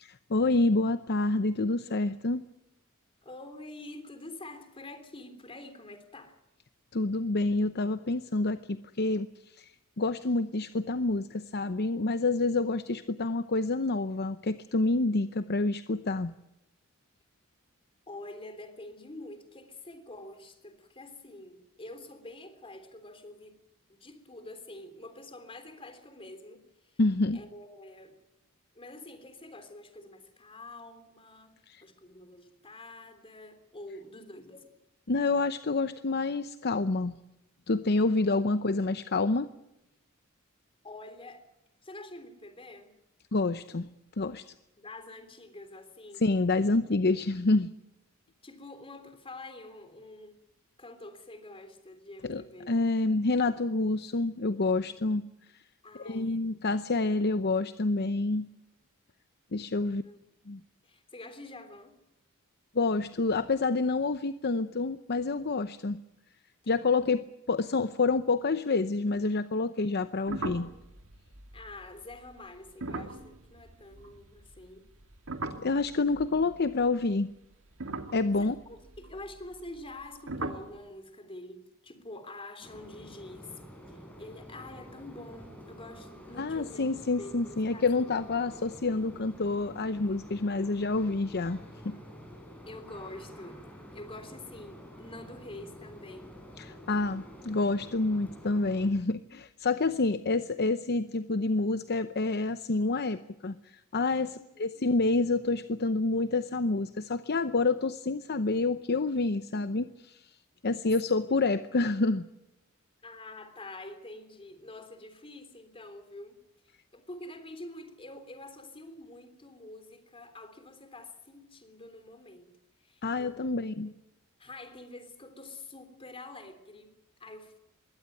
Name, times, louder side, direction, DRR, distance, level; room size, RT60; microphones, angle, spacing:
voice 1, 0.0-2.4 6.9-9.3 9.5-16.3 27.0-27.4 31.7-31.8 35.1-37.1 37.7-39.5 43.3-44.4 46.2-47.7 52.2-52.4 52.7-55.2 56.0-58.5 59.5-60.0 60.5-60.6 62.7-66.0 66.7-70.7 75.6-77.3 78.1-78.5 86.4-91.6 91.8-91.9 96.6-104.3 104.6-110.2 110.6-112.2 123.0-123.9, left 3 dB, 50° left, 12 dB, 0.8 m, -28 dB
voice 2, 3.2-6.4 18.1-23.6 23.9-27.0 27.3-28.2 28.7-34.7 38.0-38.1 40.8-41.4 41.8-43.0 44.8-46.3 48.4-50.4 50.8-52.7 55.8-56.5 59.8-60.2 60.8-62.0 71.5-74.9 78.3-83.6 83.9-86.9 87.2-88.1 92.7-96.4 104.1-104.8 111.3-111.6 113.0-122.5 122.8-123.4 123.8-123.9 124.4-127.6, left 2 dB, 25° left, 9 dB, 3.4 m, -47 dB
sound 1, 70.3-74.6 74.9-77.1 77.7-80.0 80.3-80.8, right 2 dB, 65° right, 2.2 m, -40 dB
sound 2, 82.6-98.9, equal, 5° left, 6.0 m, -49 dB
22.5 x 17.0 x 9.1 m, 0.91 s
head